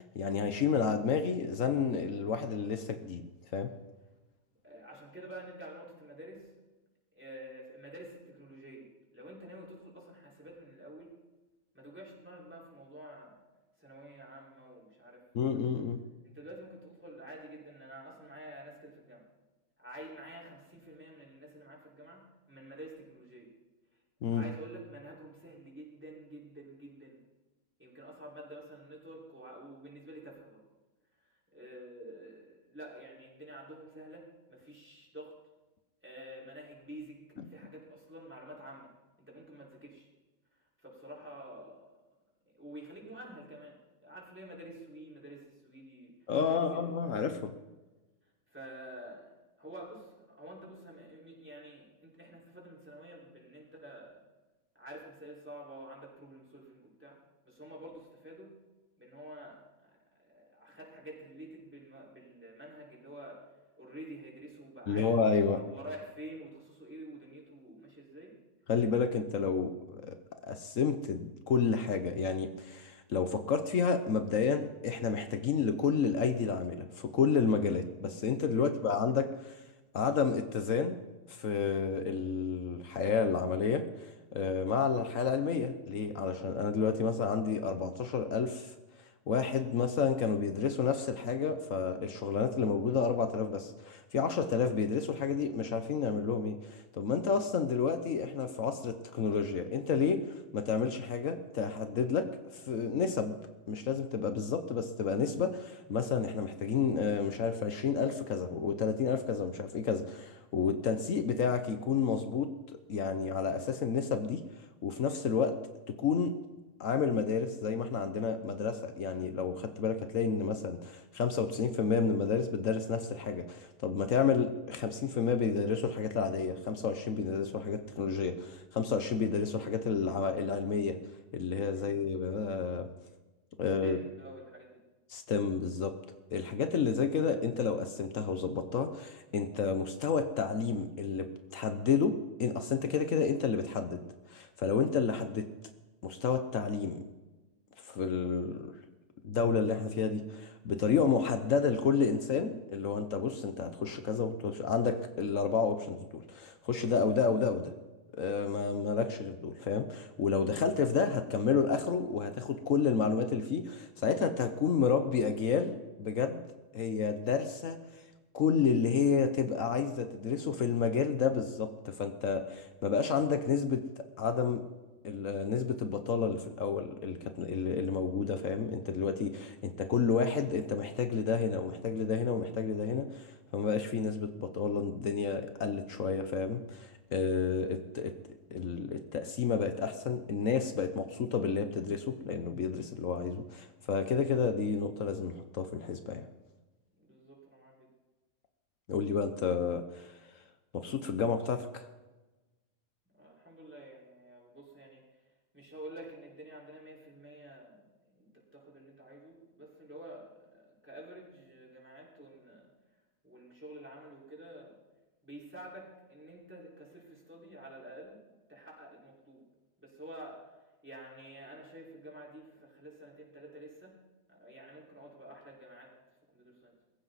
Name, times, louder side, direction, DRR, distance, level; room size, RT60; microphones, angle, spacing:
voice 1, 0.1-3.2 3.5-3.7 15.3-16.0 24.2-24.5 46.3-47.6 64.9-65.6 68.7-79.6 79.9-88.7 89.3-103.4 103.7-112.5 112.9-114.4 114.8-115.6 115.9-116.4 116.8-131.0 131.3-132.9 133.6-134.0 135.1-136.0 136.3-145.5 146.0-147.0 147.8-148.7 149.2-157.7 158.1-168.0 168.3-173.9 174.2-174.6 175.0-188.2 188.5-196.2 198.9-200.2 200.7-201.9, left 6 dB, 75° left, 9 dB, 1.3 m, -30 dB
voice 2, 4.6-6.5 7.1-11.1 11.7-13.4 13.8-15.5 16.2-19.3 19.8-23.5 23.9-24.0 24.3-27.2 27.8-30.6 31.2-35.3 36.0-38.9 39.3-40.1 40.6-41.9 42.5-46.9 48.2-54.2 54.7-57.2 57.4-58.6 59.0-59.9 60.2-65.1 65.5-68.4 78.5-79.0 131.7-131.9 133.8-134.8 196.9-197.9 203.1-212.7 213.2-214.8 215.2-219.4 219.8-224.0 224.3-225.9 226.3-226.7, right 1 dB, 10° right, -4 dB, 5.2 m, -49 dB
22.0 x 15.0 x 4.1 m, 1.1 s
omnidirectional pair, 1.4 m